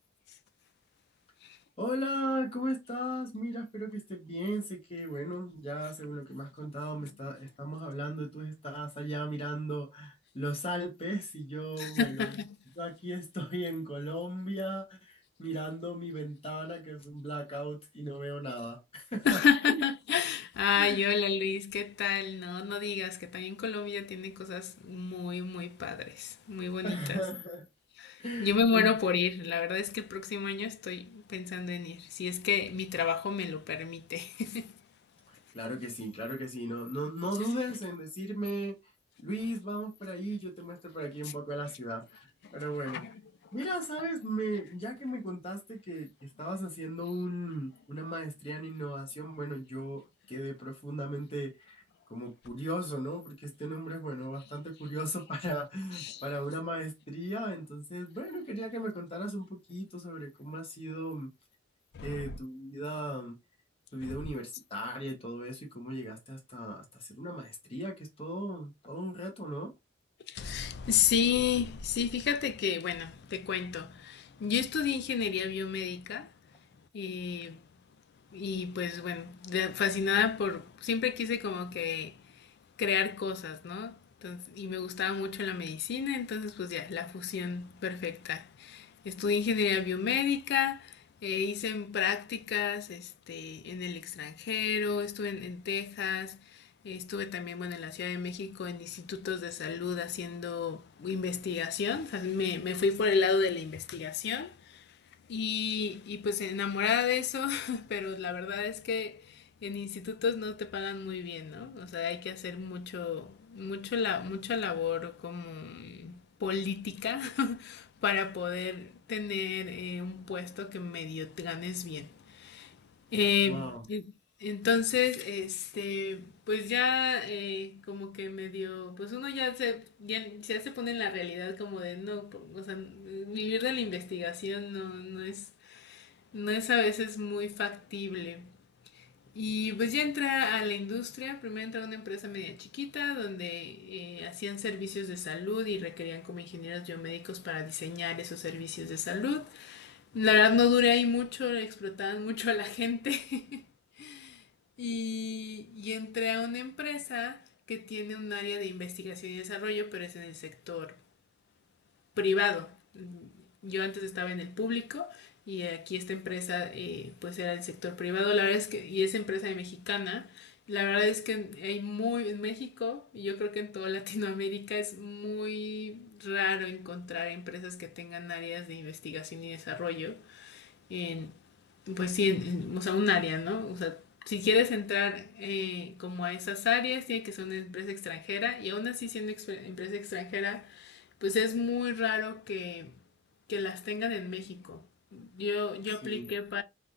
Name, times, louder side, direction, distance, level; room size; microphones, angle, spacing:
voice 1, 1.8-12.3 12.8-19.4 19.7-19.9 20.8-21.0 26.8-27.7 28.2-28.9 35.5-38.8 39.2-42.3 42.5-43.0 43.5-50.0 50.3-51.8 52.1-61.3 62.0-63.4 63.9-69.7 123.4-123.8 196.0-196.3, equal, 30° left, 1.0 m, -37 dB
voice 2, 11.8-12.5 19.2-27.2 28.0-34.8 42.8-43.2 56.0-56.2 61.9-62.3 64.0-64.2 70.3-76.3 76.9-77.6 78.3-82.5 82.8-104.8 105.3-122.8 123.1-124.1 124.4-138.5 139.3-153.7 154.0-154.4 154.8-157.4 157.7-161.0 162.2-163.3 163.6-181.4 181.9-192.9 193.5-194.8 195.1-196.6, left 6 dB, 55° left, 0.3 m, -32 dB
3.3 x 2.6 x 2.4 m
head